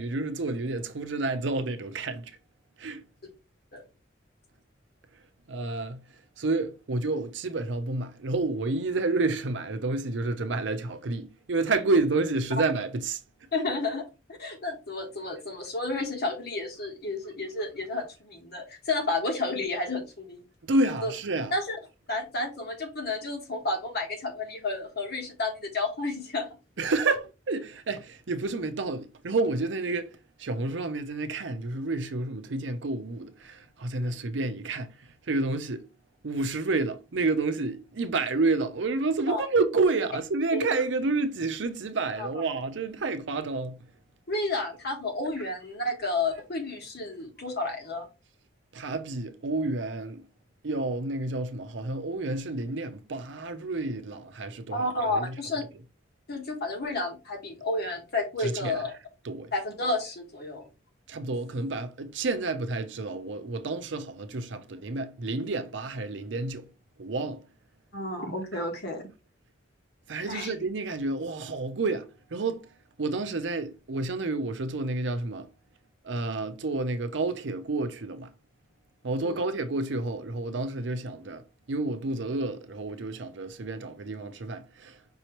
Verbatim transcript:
也就是做的有点粗制滥造那种感觉。呃，所以我就基本上不买。然后我唯一在瑞士买的东西就是只买了巧克力，因为太贵的东西实在买不起。那怎么怎么怎么说？瑞士巧克力也是也是也是也是很出名的，现在法国巧克力也还是很出名。对啊，是呀、啊。但是咱咱怎么就不能就是从法国买个巧克力和和瑞士当地的交换一下？哎，也不是没道理。然后我就在那个小红书上面在那看，就是瑞士有什么推荐购物的，然后在那随便一看，这个东西五十瑞郎，那个东西一百瑞郎，我就说怎么那么贵啊？随便看一个都是几十几百的，哇，真是太夸张。瑞郎它和欧元那个汇率是多少来着？它比欧元要那个叫什么？好像欧元是零点八瑞郎还是多少？哦，就是就就反正瑞郎还比欧元再贵个百分之二十左右。差不多，可能百现在不太知道，我我当时好像就是差不多零点零点八还是零点九，我忘了。嗯 ，OK OK。反正就是给你感觉哇，好贵啊！然后。我当时在，我相当于我是坐那个叫什么，呃，坐那个高铁过去的嘛。然后坐高铁过去以后，然后我当时就想着，因为我肚子饿了，然后我就想着随便找个地方吃饭。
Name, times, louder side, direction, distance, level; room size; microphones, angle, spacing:
voice 1, 0.0-2.2 2.8-3.0 5.5-6.0 6.4-13.2 20.7-21.5 26.8-30.1 30.4-34.9 35.3-35.8 36.2-43.8 48.7-50.2 50.6-55.3 58.4-58.8 59.2-59.5 61.1-66.6 67.0-67.4 70.1-72.6 73.0-75.5 76.1-78.3 79.0-81.4 81.7-84.9, right 3 dB, 70° right, 0.6 m, -29 dB
voice 2, 13.5-14.1 14.4-20.4 21.0-21.1 21.5-21.8 22.1-26.5 34.0-34.2 39.3-39.5 40.5-40.7 42.2-42.4 44.3-48.1 54.7-55.6 56.3-58.9 59.5-60.7 67.9-69.0 70.2-70.5 79.2-79.4, left 2 dB, 60° left, 1.4 m, -31 dB
5.3 x 2.9 x 3.1 m
head